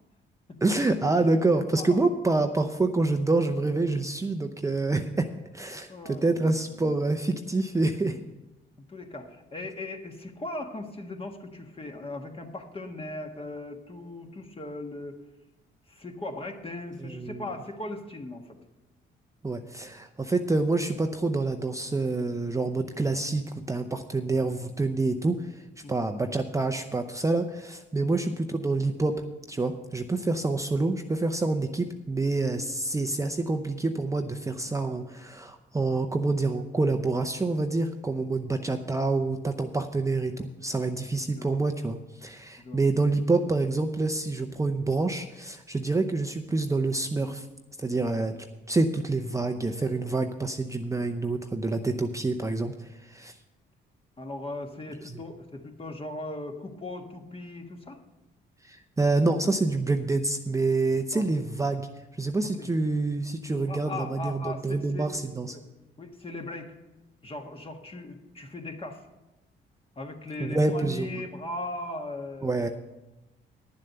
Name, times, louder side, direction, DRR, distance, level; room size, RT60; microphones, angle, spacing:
voice 1, 0.6-5.3 5.5-8.2 17.0-17.5 19.4-25.6 25.9-29.2 29.5-47.5 47.8-48.3 48.7-53.4 55.0-55.2 58.6-61.9 62.1-65.6 70.4-71.2 72.4-72.7, right 3 dB, 15° right, 5 dB, 0.6 m, -27 dB
voice 2, 1.7-2.0 5.9-6.9 8.0-8.2 8.8-15.2 15.9-18.4 25.8-26.0 27.9-28.2 41.4-41.6 42.6-42.8 54.2-58.0 61.1-61.2 62.6-62.7 63.5-65.1 65.5-65.6 66.0-66.7 67.2-69.0 70.0-72.6, left 2 dB, 30° left, 4 dB, 1.5 m, -38 dB
10.5 x 7.4 x 6.8 m, 1.0 s
cardioid pair, 90°, 20 cm